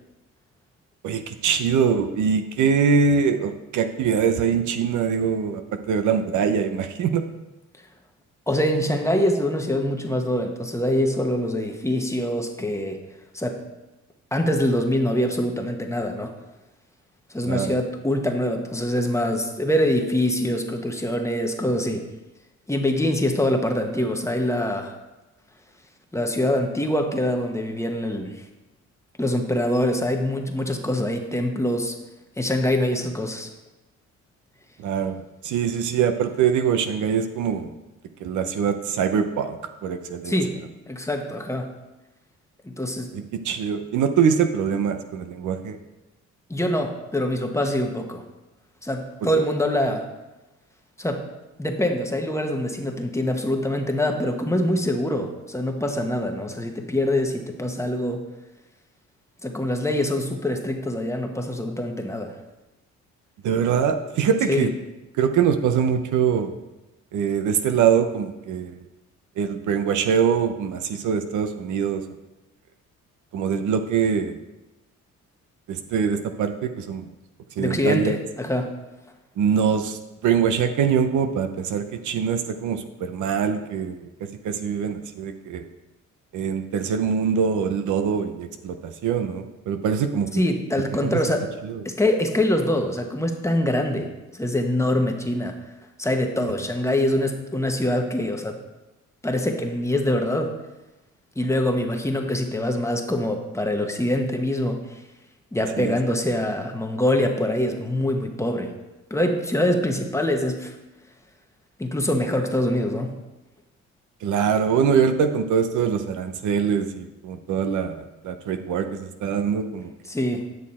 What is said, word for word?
Oye, qué chido. ¿Y qué, qué actividades hay en China? Digo, aparte de ver la muralla, imagino. O sea, en Shanghái es una ciudad mucho más nueva, entonces ahí es solo los edificios que, o sea, antes del dos mil no había absolutamente nada, ¿no? O sea, es una Claro. ciudad ultra nueva, entonces es más de ver edificios, construcciones, cosas así. Y en Beijing sí es toda la parte antigua, o sea, hay la, la ciudad antigua que era donde vivían el- los emperadores, hay much- muchas cosas, hay templos, en Shanghái no hay esas cosas. Claro. Sí, sí, sí. Aparte, digo, Shanghái es como de que la ciudad cyberpunk por excelencia. Sí, exacto, ajá. Entonces, Oye, qué chido. ¿Y no tuviste problemas con el lenguaje? yo no, pero mis papás sí un poco. O sea, todo el Porque, mundo habla, o sea, depende, o sea, hay lugares donde sí no te entiende absolutamente nada, pero como es muy seguro, o sea, no pasa nada, ¿no? O sea, si te pierdes, si te pasa algo, o sea, como las leyes son súper estrictas allá, no pasa absolutamente nada. de verdad, fíjate Sí, que creo que nos pasa mucho eh, de este lado, como que el brainwasheo macizo de Estados Unidos, como del bloque de, este, de esta parte, que son de Occidente, occidentales, ajá. nos brainwashea cañón como para pensar que China está como súper mal, que casi casi viven así de que en tercer mundo, el lodo y explotación, ¿no? Pero parece como que Sí, tal no, contrario, o está sea, chido. es que hay, es que hay los dos, o sea, como es tan grande, o sea, es enorme China, o sea, hay de todo. Shanghái es una, una ciudad que, o sea, parece que ni es de verdad. Y luego me imagino que si te vas más como para el occidente mismo, ya Sí, sí. pegándose a Mongolia por ahí, es muy, muy pobre. Pero hay ciudades principales, es incluso mejor que Estados Unidos, ¿no? Claro, bueno, y ahorita con todo esto de los aranceles y como toda la, la trade war que se está dando, como que Sí.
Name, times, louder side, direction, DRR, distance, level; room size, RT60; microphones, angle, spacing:
voice 1, 1.0-7.2 17.4-17.7 34.8-35.2 35.4-37.7 38.2-39.6 39.8-40.4 43.1-45.8 49.2-49.3 63.4-64.7 65.2-66.6 67.1-68.8 69.4-72.0 73.3-74.4 75.7-77.0 77.6-78.1 79.4-84.1 84.4-85.6 86.3-90.3 91.0-91.1 91.6-91.8 105.8-105.9 114.2-119.9, right 7 dB, 75° right, 8 dB, 0.8 m, -23 dB
voice 2, 8.5-13.0 13.3-13.6 14.3-16.3 17.3-22.0 22.7-24.9 26.1-28.4 29.2-31.9 32.4-33.5 40.2-40.6 40.9-41.7 42.6-43.1 46.5-48.2 48.8-50.1 51.0-51.2 51.6-58.2 59.4-62.3 64.5-64.7 77.6-78.7 90.3-91.5 91.8-95.5 96.0-98.6 99.2-100.5 101.4-104.8 105.5-108.7 109.1-110.7 111.8-113.1 120.1-120.5, left 1 dB, 10° left, 3 dB, 1.2 m, -24 dB
9.6 x 6.4 x 4.3 m, 1.0 s
cardioid pair, 90°, 30 cm